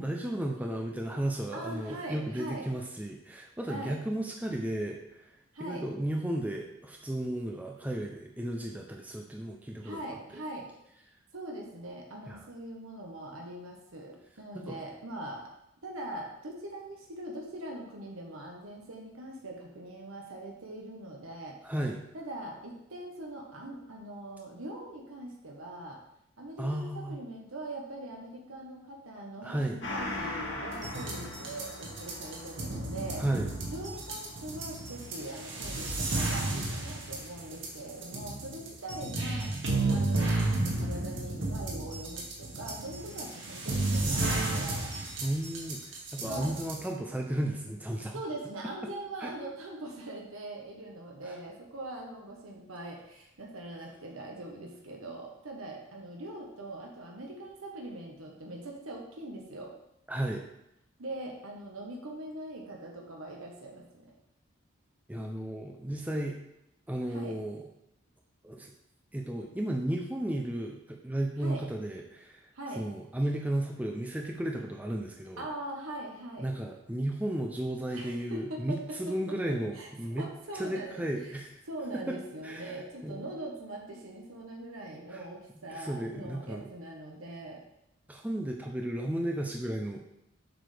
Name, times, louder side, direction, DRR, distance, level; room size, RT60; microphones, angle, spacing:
voice 1, 0.0-5.3 5.6-10.0 12.3-12.5 14.5-14.8 21.6-22.0 26.6-27.2 29.4-29.8 33.1-33.5 45.2-45.8 46.1-48.2 49.2-49.3 60.1-60.4 65.1-66.4 66.9-67.6 68.4-68.7 69.1-72.5 72.8-75.5 76.4-80.3 80.5-81.6 81.9-82.2 82.4-83.2 85.1-85.3 85.7-86.7 88.1-90.0, right 1 dB, 10° right, 1 dB, 0.5 m, -34 dB
voice 2, 1.5-2.6 3.7-4.0 5.5-5.8 9.8-10.7 11.3-15.5 15.8-21.6 22.1-26.0 26.4-33.2 33.7-39.6 39.9-44.9 46.2-46.6 48.1-59.7 61.0-64.2 67.1-67.4 71.4-71.6 72.5-72.8 75.4-76.5 77.9-79.1 79.5-81.3 81.7-87.6, right 1 dB, 85° right, 0 dB, 1.2 m, -42 dB
Gong, 29.8-38.8 39.1-39.2, left 2 dB, 60° left, 1.8 m, -43 dB
sound 1, 30.7-46.9, right 2 dB, 60° right, 1.9 m, -33 dB
7.6 x 6.6 x 3.4 m, 0.83 s
head